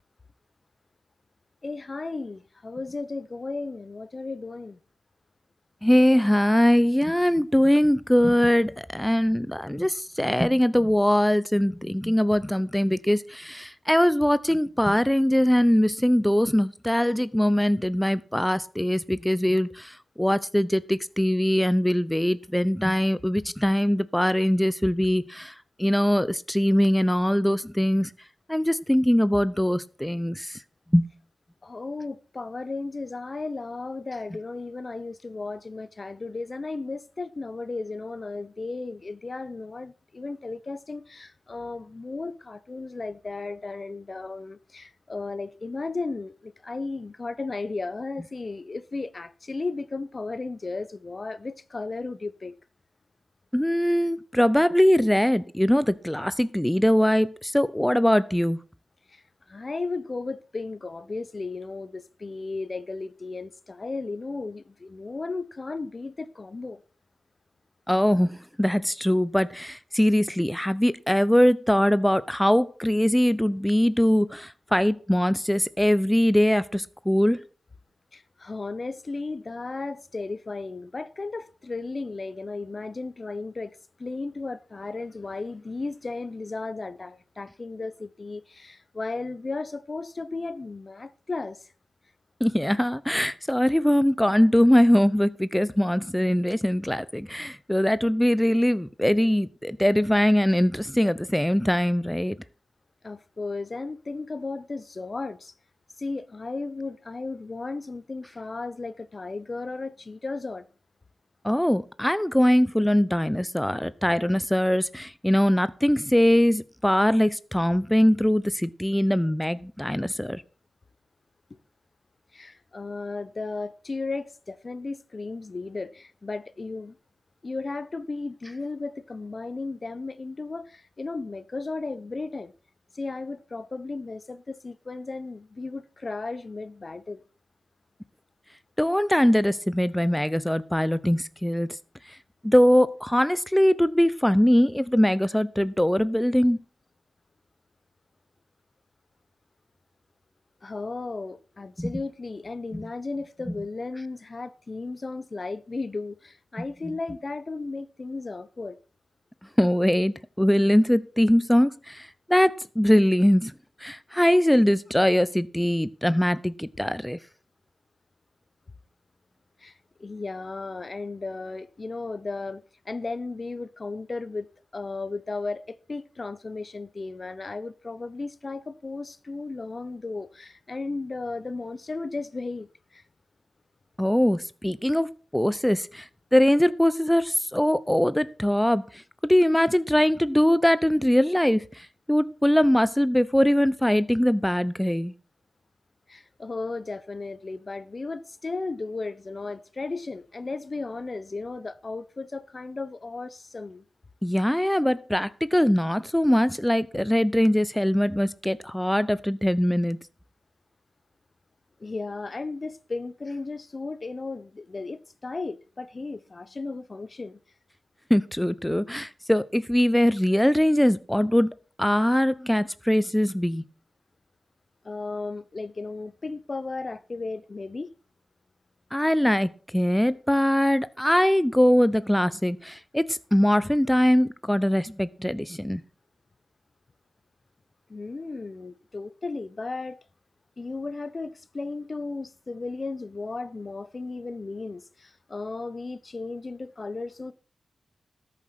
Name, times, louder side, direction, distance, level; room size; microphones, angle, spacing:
voice 1, 1.6-4.8 31.6-52.6 59.1-66.8 78.1-91.7 103.0-105.5 106.0-110.7 122.3-127.0 127.4-132.5 132.9-137.2 150.6-158.8 169.6-169.7 170.0-174.5 174.7-183.0 196.1-203.9 211.8-217.4 224.8-227.9 237.9-240.0 240.6-247.3, left 3 dB, 45° left, 1.0 m, -35 dB
voice 2, 5.8-25.5 25.8-28.1 28.5-30.6 30.9-31.1 53.5-58.6 67.9-77.4 92.4-102.4 111.4-120.4 138.8-141.7 142.1-142.2 142.4-146.6 151.8-151.9 152.7-152.8 153.5-153.6 159.6-163.5 163.8-167.2 184.0-195.1 204.2-210.0 218.1-221.5 221.8-223.6 228.9-235.8, equal, 5° left, 0.7 m, -22 dB
13.5 x 7.5 x 5.9 m
cardioid pair, 50°, 0 cm